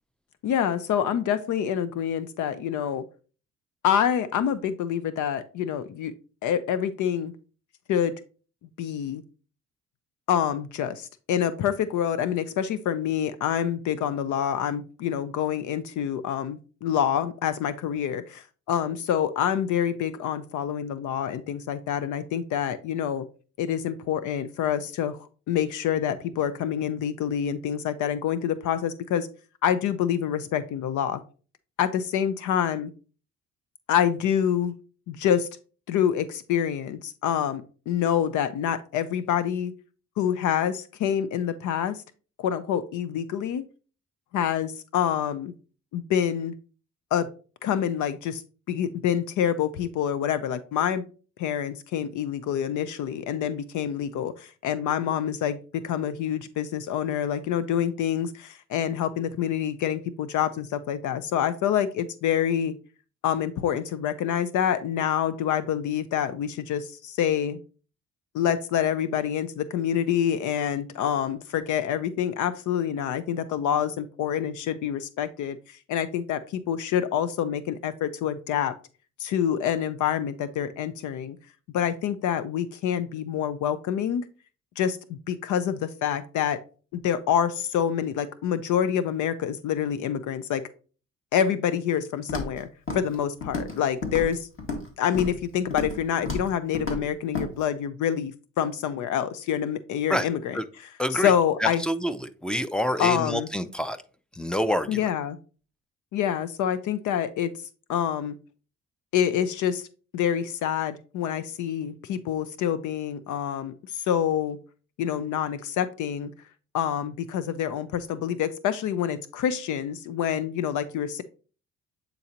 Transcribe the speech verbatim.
Yeah, so I'm definitely in agreeance that, you know, I I'm a big believer that, you know, you e- everything should be um just in a perfect world. I mean, especially for me, I'm big on the law. I'm, you know, going into um law as my career. Um so I'm very big on following the law and things like that, and I think that, you know, it is important for us to h- make sure that people are coming in legally and things like that and going through the process because I do believe in respecting the law. At the same time, I do just through experience um know that not everybody who has came in the past, quote unquote, illegally has um been uh come in like just be, been terrible people or whatever. Like my parents came illegally initially and then became legal, and my mom is like become a huge business owner, like, you know, doing things and helping the community, getting people jobs and stuff like that. So I feel like it's very um important to recognize that. Now, do I believe that we should just say let's let everybody into the community and um forget everything? Absolutely not. I think that the law is important and should be respected, and I think that people should also make an effort to adapt to an environment that they're entering. But I think that we can be more welcoming just because of the fact that there are so many, like majority of America is literally immigrants. Like everybody here is from somewhere for the most part. Like there's I mean, if you think about it, if you're not if you don't have Native American in your blood, you're really from somewhere else. You're an im- you're an Right. immigrant. A Agreed. So I Absolutely. We are a um melting pot. No argument. yeah. Yeah, so I think that it's um it, it's just very sad when I see people still being um so, you know, non-accepting um because of their own personal belief, especially when it's Christians, when, you know, like you were saying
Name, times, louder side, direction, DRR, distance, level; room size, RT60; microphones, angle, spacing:
voice 1, 0.4-3.0 3.8-6.1 6.4-7.3 7.9-8.1 8.8-9.2 10.3-23.3 23.6-25.2 25.5-29.3 29.6-31.2 31.8-32.9 33.9-34.7 35.1-35.5 35.9-39.7 40.2-42.0 42.4-43.6 44.3-45.5 45.9-46.5 47.1-47.3 47.6-48.4 48.7-51.0 51.4-62.7 63.2-67.6 68.3-78.8 79.2-81.4 81.7-84.2 84.8-86.6 86.9-90.6 91.3-92.7 92.9-94.5 95.0-101.8 103.0-103.5 104.9-105.4 106.1-107.5 107.9-108.3 109.1-109.9 110.1-114.6 115.0-116.3 116.7-121.2, left 9 dB, 75° left, 13 dB, 0.5 m, -27 dB
Walk footsteps, 92.3-92.6 92.9-93.2 93.4-93.8 94.0-94.9 95.1-95.4 95.7-96.0 96.2-96.5 96.7-97.0 97.3-97.5, left 3 dB, 45° left, 2.0 m, -31 dB
voice 2, 101.0-101.3 101.6-104.0 104.4-105.0, equal, 5° left, 12 dB, 0.5 m, -27 dB
8.3 x 3.9 x 2.9 m, 0.37 s
cardioid pair, 90°, 30 cm